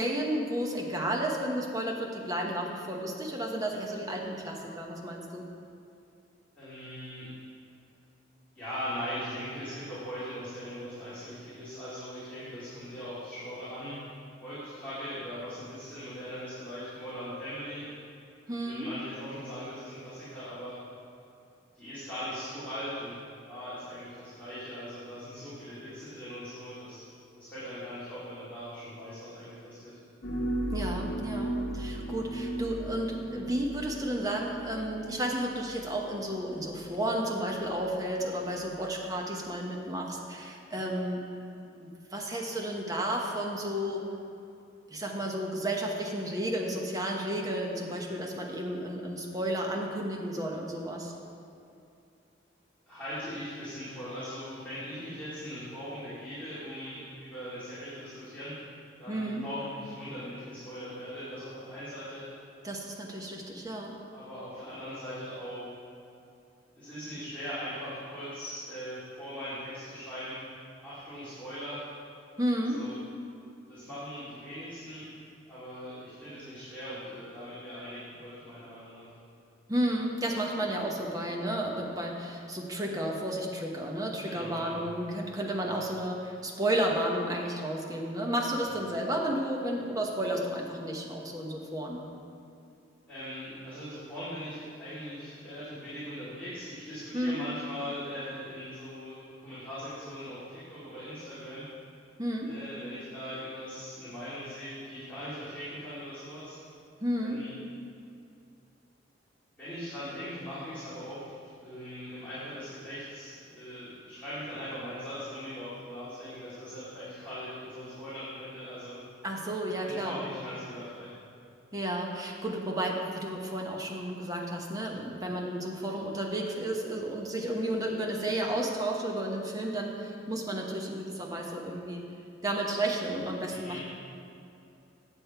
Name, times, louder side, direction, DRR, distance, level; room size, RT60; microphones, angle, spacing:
voice 1, 0.0-5.4 18.5-18.9 30.7-41.2 41.7-44.0 44.9-51.1 59.1-59.4 62.6-63.9 72.4-72.8 79.7-92.0 97.1-97.4 102.2-102.5 107.0-107.4 119.2-120.3 121.7-132.1 132.4-133.8, right 1 dB, 20° right, 0 dB, 1.0 m, -32 dB
voice 2, 6.6-7.3 8.5-14.0 14.4-17.9 18.7-20.8 21.7-23.1 23.4-29.9 40.7-40.8 52.9-58.5 59.0-62.2 64.1-65.7 66.8-70.4 70.8-71.8 72.6-73.0 73.7-75.0 75.5-79.1 84.2-84.8 85.6-85.8 88.7-88.8 93.1-101.6 102.4-106.6 107.2-107.5 109.6-119.0 119.8-121.1 133.5-133.8, equal, 10° left, -14 dB, 2.3 m, -40 dB
sound 1, 30.2-36.6 37.4-37.5 38.4-38.5 39.2-39.3, right 1 dB, 70° left, 0.8 m, -36 dB
8.5 x 7.3 x 4.6 m, 2.6 s
head